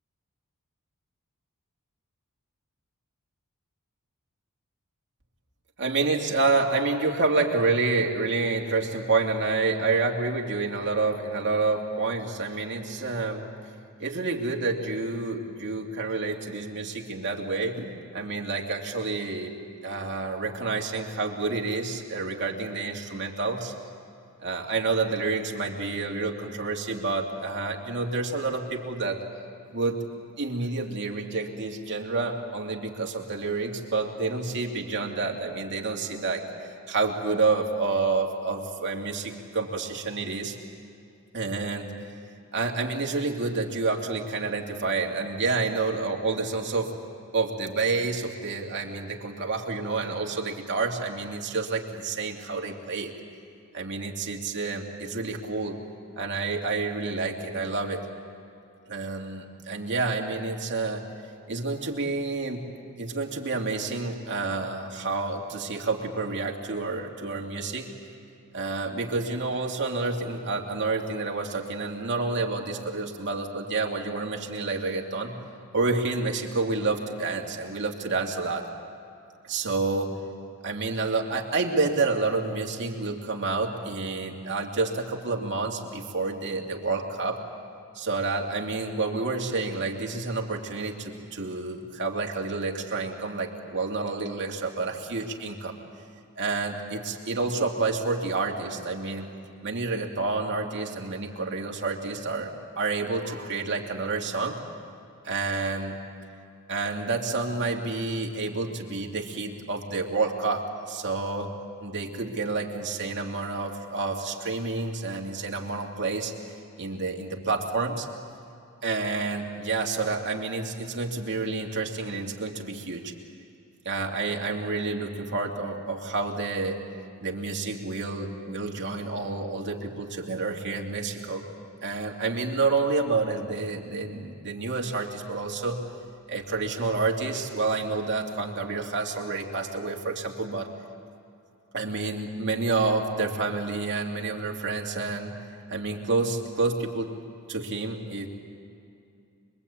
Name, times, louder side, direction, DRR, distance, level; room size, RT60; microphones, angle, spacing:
voice 1, 5.8-13.5 14.0-19.6 19.8-23.7 24.4-29.2 29.7-30.0 30.4-36.4 36.9-40.5 41.3-41.9 42.5-46.9 47.3-53.1 53.7-55.8 56.2-58.0 58.9-61.0 61.5-62.7 63.0-67.9 68.5-75.3 75.7-78.7 79.4-80.1 80.6-87.4 87.9-95.7 96.4-99.3 99.6-104.6 105.2-106.0 106.7-111.5 111.8-116.3 116.8-118.1 118.8-123.1 123.8-126.8 127.2-131.4 131.8-135.8 136.3-140.7 141.7-145.3 145.7-147.1 147.5-148.3, right 3 dB, 55° right, 0 dB, 2.7 m, -29 dB
25.5 x 22.5 x 8.7 m, 2.5 s
head